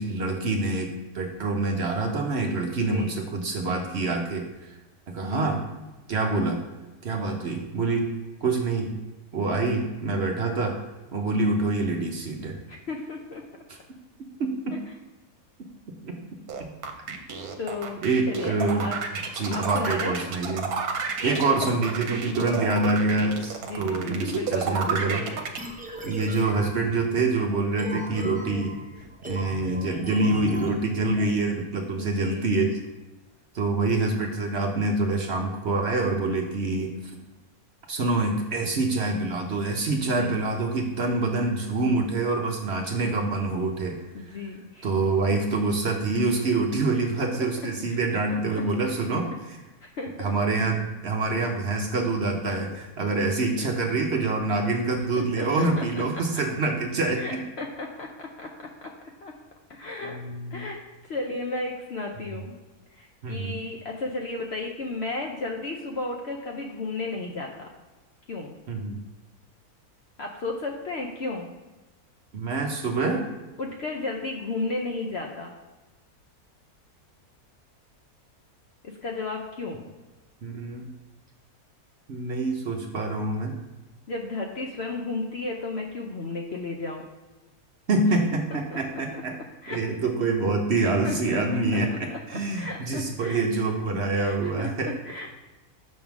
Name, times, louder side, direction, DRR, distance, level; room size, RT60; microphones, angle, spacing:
voice 1, 0.0-4.5 5.1-5.6 6.1-6.6 7.0-8.1 8.4-9.0 9.3-10.8 11.1-12.6 14.4-14.8 16.0-16.2 16.6-16.7 18.0-18.9 19.3-20.7 21.2-25.3 26.0-28.7 29.3-32.7 33.5-37.1 37.9-44.4 44.8-49.3 50.2-57.4 60.0-60.7 63.2-63.5 68.7-69.0 72.3-73.2 80.4-80.9 82.1-83.6 87.9-89.4 89.7-94.9, right 3 dB, 55° right, 2 dB, 0.9 m, -26 dB
voice 2, 2.8-3.2 5.2-5.5 12.7-13.5 14.7-14.8 17.6-18.0 18.3-18.5 18.8-19.0 19.5-20.2 21.2-21.7 23.6-25.4 32.0-32.5 40.1-40.4 44.1-44.9 45.3-45.6 46.4-46.5 47.0-47.1 47.9-48.0 48.6-48.7 49.3-49.4 49.8-50.7 55.2-56.2 57.1-58.5 58.8-58.9 59.2-59.3 59.7-60.2 60.5-62.6 62.9-67.7 68.3-68.5 70.2-71.5 73.6-75.5 78.8-79.8 84.1-87.0 88.5-88.8 89.6-89.8 91.0-91.4 91.7-91.8 92.5-93.4 94.1-95.3, left 3 dB, 60° left, 1 dB, 0.7 m, -34 dB
sound 1, 16.5-25.6, right 6 dB, 75° right, 1.2 m, -31 dB
sound 2, 25.6-31.3, right 1 dB, 10° right, 0.5 m, -38 dB
6.3 x 3.6 x 5.9 m, 1.1 s
omnidirectional pair, 1.6 m